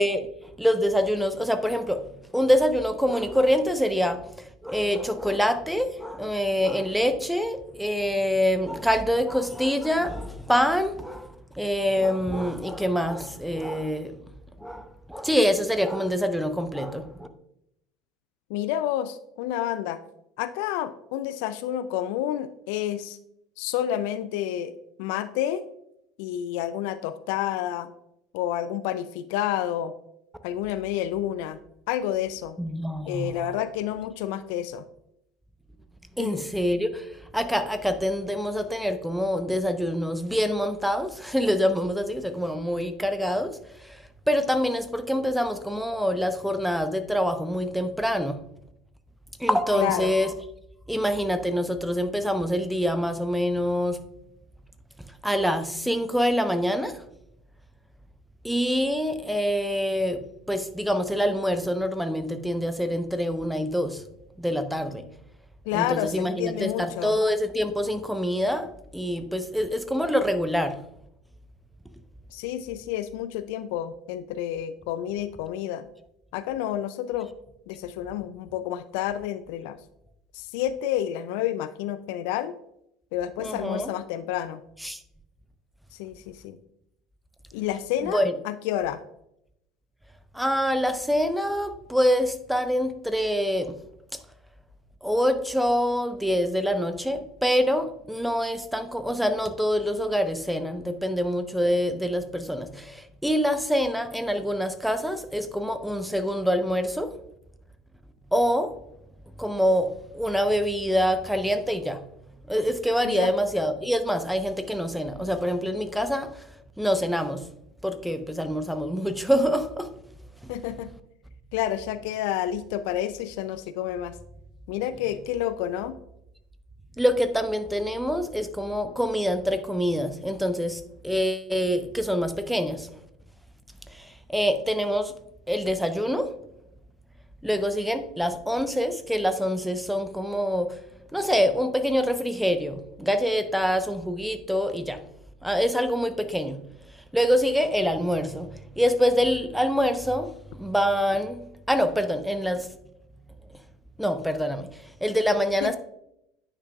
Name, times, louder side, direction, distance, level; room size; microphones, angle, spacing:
voice 1, 0.0-2.0 2.3-14.2 14.6-17.3 32.6-33.5 36.2-37.1 37.3-48.4 49.4-50.3 50.9-54.0 55.2-57.0 58.4-64.0 64.4-65.1 65.7-70.8 83.4-83.9 84.8-85.0 88.1-88.3 90.3-93.7 95.0-107.1 108.3-108.7 109.4-112.0 112.5-116.3 116.8-117.4 117.8-119.9 127.0-132.9 133.9-135.1 135.5-136.3 137.4-140.8 141.1-145.0 145.4-146.6 147.1-150.3 150.6-152.7 154.0-155.8, equal, ahead, 0.7 m, -25 dB
voice 2, 18.5-20.0 20.4-23.2 23.6-24.7 25.0-25.6 26.2-27.9 28.3-29.9 30.4-31.6 31.9-32.6 33.1-34.8 36.2-36.4 49.7-50.1 65.7-67.2 72.3-75.8 76.3-77.3 77.7-79.8 80.3-82.6 83.1-84.6 86.0-86.6 87.5-89.0 113.0-113.3 120.5-120.9 121.5-124.2 124.7-126.0 155.6-155.8, left 11 dB, 65° left, 0.3 m, -29 dB
9.6 x 5.7 x 2.3 m
hypercardioid pair, 70°, 0 cm